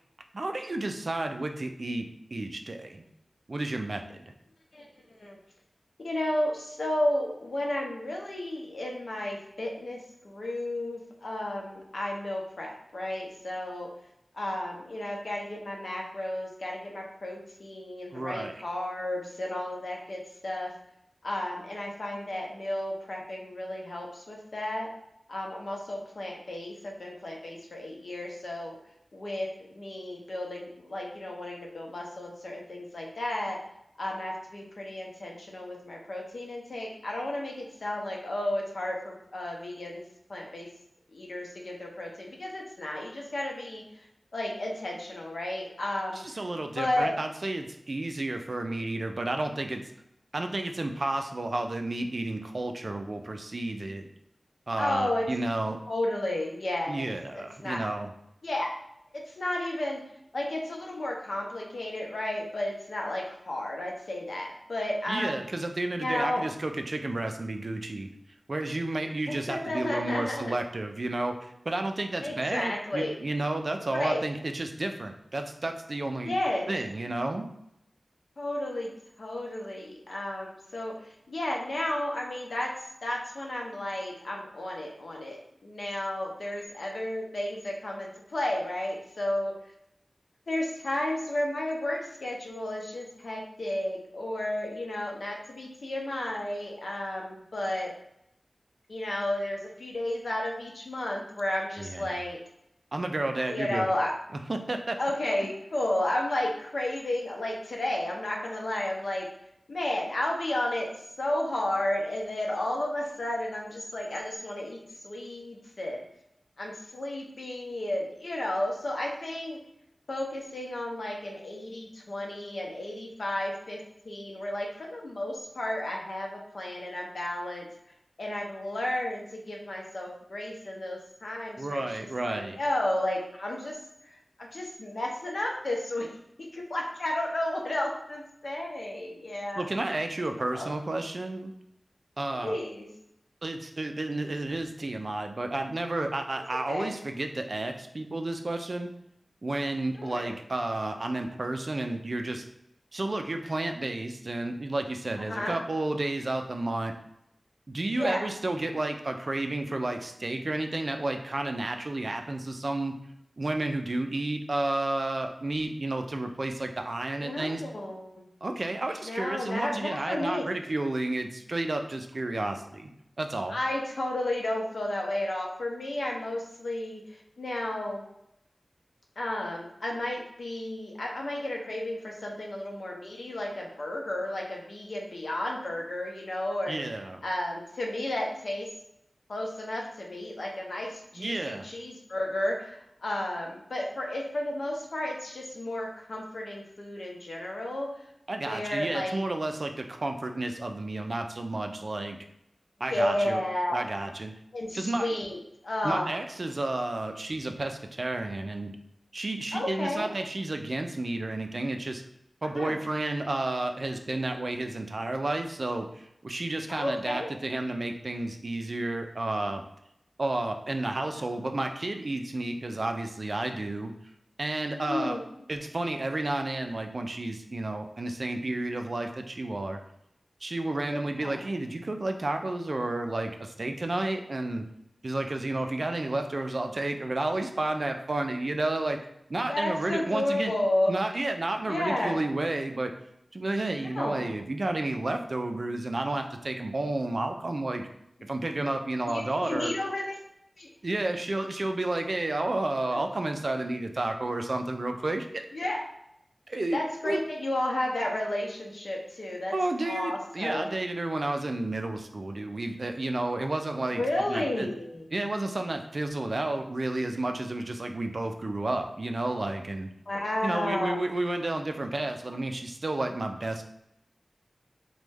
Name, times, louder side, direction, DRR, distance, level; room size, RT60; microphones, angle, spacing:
voice 1, 0.3-3.0 3.5-4.3 18.1-18.6 46.1-49.8 50.3-54.1 54.7-55.8 56.9-58.1 65.1-68.1 68.5-76.4 76.7-77.5 101.8-102.2 102.9-103.9 104.3-105.0 131.6-132.6 139.6-141.5 142.2-142.6 143.4-148.9 149.4-152.5 152.9-156.9 157.7-162.9 163.4-167.6 168.4-172.9 173.2-173.6 186.7-187.2 191.2-191.7 198.3-202.2 202.8-203.4 203.7-204.3 204.7-205.1 205.8-208.7 209.1-212.0 212.4-219.6 220.2-223.9 224.4-225.2 225.5-229.8 230.4-234.6 235.0-239.0 239.3-240.5 240.9-242.9 243.3-247.9 248.2-249.7 250.8-255.4 256.5-257.2 259.5-264.0 264.3-264.7 265.1-269.9 270.4-273.6, right 2 dB, 60° right, 5 dB, 0.3 m, -31 dB
voice 2, 6.0-10.0 10.2-13.9 14.3-20.7 21.2-24.9 25.3-28.8 29.1-33.6 34.0-40.0 40.3-40.7 41.1-43.8 44.3-46.2 46.8-47.1 54.8-55.3 55.9-57.0 57.3-57.8 58.4-58.7 59.4-60.0 60.3-65.4 66.0-66.4 69.3-70.4 72.2-73.1 73.9-74.2 76.2-76.7 78.4-78.9 79.2-82.7 83.0-85.4 85.6-89.5 90.5-97.9 98.9-102.4 103.3-104.1 105.0-109.3 109.7-110.9 111.2-116.0 116.6-119.6 120.1-127.7 128.2-132.0 132.2-133.8 134.4-136.1 136.5-139.7 140.5-140.8 142.3-142.9 146.7-146.9 149.9-150.3 155.2-155.6 157.9-158.3 167.2-168.2 169.0-170.4 173.5-177.0 177.4-178.0 179.2-186.8 187.2-188.7 189.3-197.9 198.4-199.2 202.9-203.8 204.5-205.4 205.6-206.1 206.4-206.5 209.5-210.1 212.5-212.8 216.7-217.3 224.8-225.2 230.9-231.4 239.5-240.9 241.7-242.2 243.9-244.4 249.1-250.2 250.6-250.7 252.9-253.0 255.5-255.8 256.7-259.5 259.9-260.8 263.9-265.1 270.1-271.0, left 1 dB, 85° left, -1 dB, 0.6 m, -32 dB
3.0 x 2.2 x 3.3 m, 0.80 s
wide cardioid pair, 75°, 0 cm